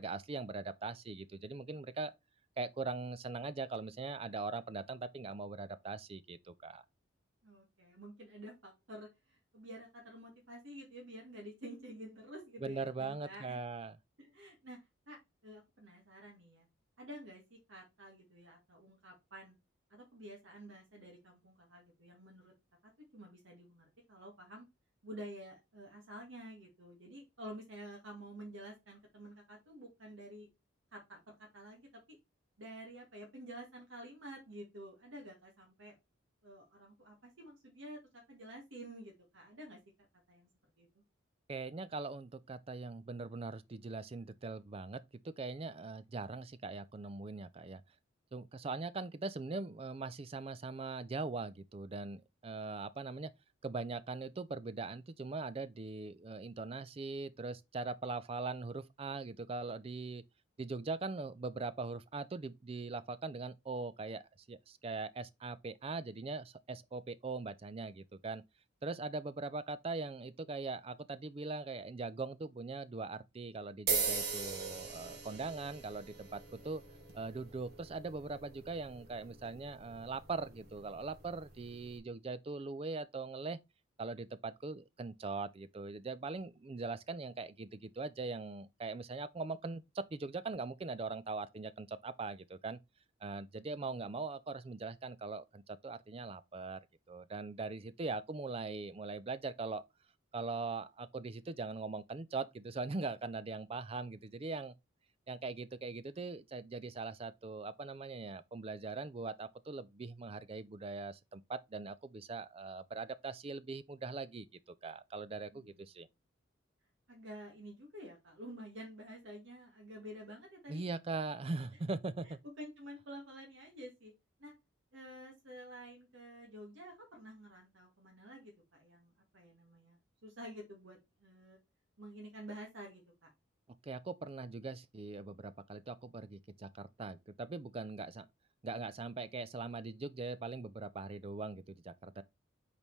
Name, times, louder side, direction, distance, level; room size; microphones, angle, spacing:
voice 1, 0.0-2.1 2.6-6.8 12.6-14.0 41.5-47.8 48.3-53.3 53.6-60.2 60.6-64.2 64.5-68.4 68.8-76.8 77.1-83.6 84.0-92.8 93.2-96.8 97.1-99.8 100.3-104.7 105.3-114.5 114.8-116.1 120.7-122.4 133.8-138.3 138.6-142.2, right 3 dB, 30° right, 0.4 m, -41 dB
voice 2, 7.4-13.6 14.2-14.8 15.1-16.7 17.0-19.6 19.9-22.5 22.8-24.7 25.0-30.5 30.9-32.2 32.6-36.0 36.4-39.8 40.3-40.5 40.8-40.9 115.5-115.9 117.1-120.8 122.2-124.1 124.4-124.5 124.9-131.6 132.0-133.3, equal, 75° right, 1.7 m, -50 dB
sound 1, 73.9-82.0, right 5 dB, 50° right, 1.4 m, -41 dB
5.3 x 4.2 x 4.5 m
head